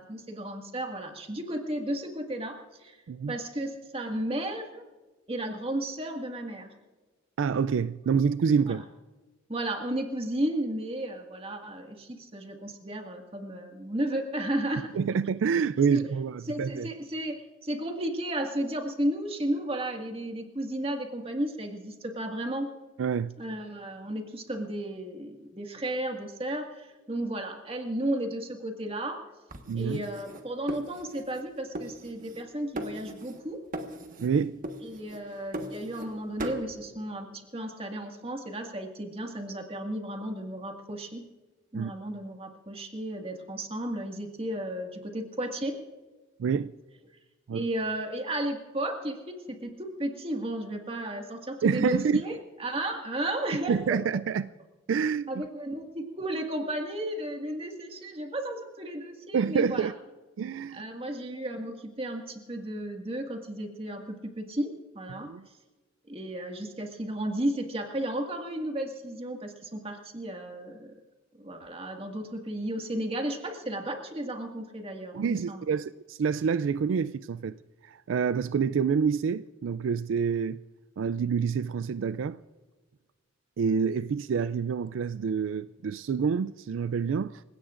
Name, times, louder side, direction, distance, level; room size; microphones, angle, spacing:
voice 1, 0.0-3.0 3.3-4.8 5.3-6.7 8.7-8.8 9.5-14.9 15.9-16.0 16.5-22.7 23.4-29.2 29.7-33.6 34.8-41.2 41.7-45.8 47.5-54.0 55.3-59.9 60.7-65.3 66.1-70.9 71.4-75.6, right 1 dB, 30° right, 1.8 m, -34 dB
voice 2, 3.1-3.4 7.4-8.8 14.9-16.9 23.0-23.4 29.7-30.0 34.2-34.6 41.7-41.9 46.4-46.8 47.5-47.7 51.6-52.2 53.7-54.5 54.9-55.4 59.3-59.9 60.4-60.8 65.2-65.5 75.1-77.5 77.8-80.6 81.0-82.4 83.6-87.4, right 6 dB, 80° right, 0.4 m, -27 dB
sound 1, 29.5-31.5 31.7-32.5 32.8-33.4 33.7-34.3 34.6-36.1 36.4-36.7, right 1 dB, 45° right, 1.4 m, -39 dB
28.5 x 17.0 x 2.5 m
head